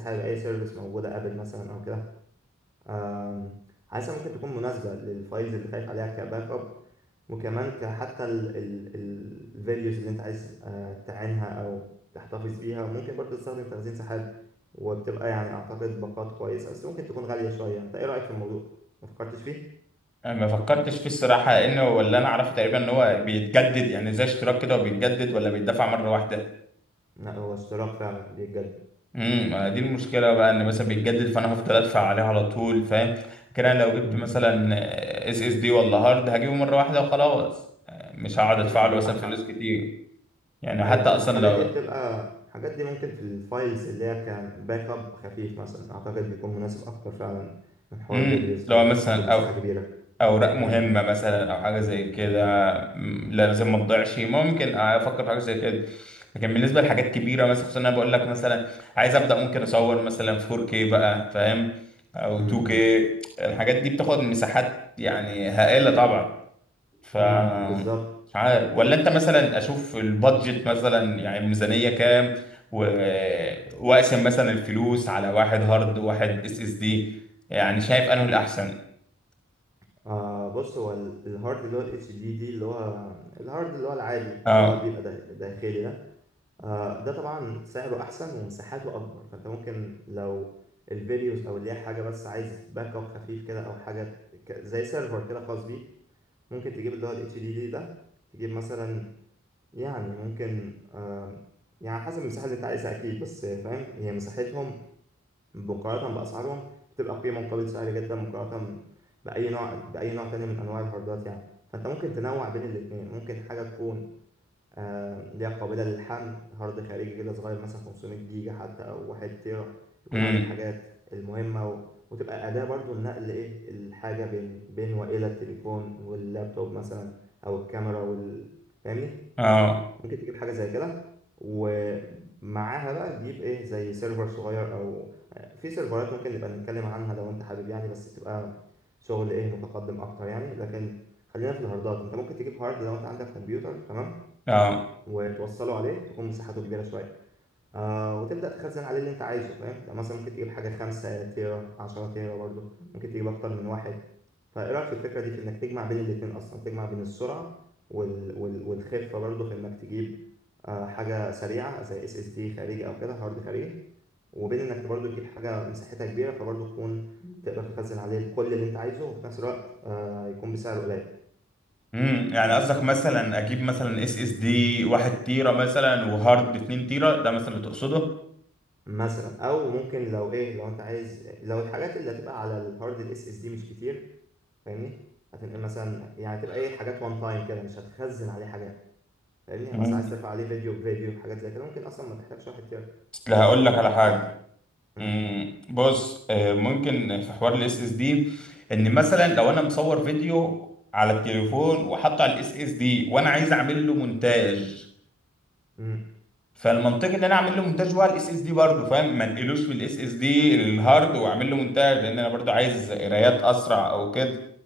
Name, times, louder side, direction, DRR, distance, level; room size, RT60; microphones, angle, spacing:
voice 1, 0.0-2.1 2.9-3.6 3.9-6.7 7.3-14.4 14.7-18.7 19.0-19.6 27.2-28.8 34.0-34.4 38.6-39.4 40.8-47.6 47.9-49.9 50.5-50.9 62.4-62.9 67.2-68.1 80.0-86.0 86.6-90.5 90.9-95.9 96.5-97.9 98.3-99.1 99.7-101.4 101.8-104.8 105.5-106.7 107.0-108.8 109.2-111.4 111.7-114.1 114.7-119.7 120.1-120.8 121.1-121.9 122.1-127.1 127.4-128.5 128.8-129.2 130.0-131.0 131.4-138.5 139.0-141.0 141.3-144.2 145.1-147.1 147.7-152.7 152.9-154.0 154.5-157.5 157.9-160.2 160.6-163.8 164.3-167.1 167.4-171.1 178.9-184.0 184.7-184.9 185.3-188.8 189.5-192.9 193.3-194.2 195.0-195.2 205.8-206.1, right 1 dB, 15° right, 6 dB, 3.9 m, -33 dB
voice 2, 20.2-26.4 29.1-37.5 37.9-39.9 40.6-41.7 48.1-48.4 48.7-49.5 50.2-61.7 62.1-63.1 63.4-64.7 65.0-66.3 67.1-67.8 68.3-72.3 72.7-77.0 77.5-78.7 84.5-84.7 120.1-120.4 129.4-129.8 144.5-144.8 167.2-167.3 171.9-178.1 189.7-190.1 193.3-194.2 195.0-200.6 200.9-204.8 206.6-214.4, equal, 5° left, 6 dB, 6.2 m, -22 dB
27.0 x 26.0 x 7.8 m, 0.64 s
head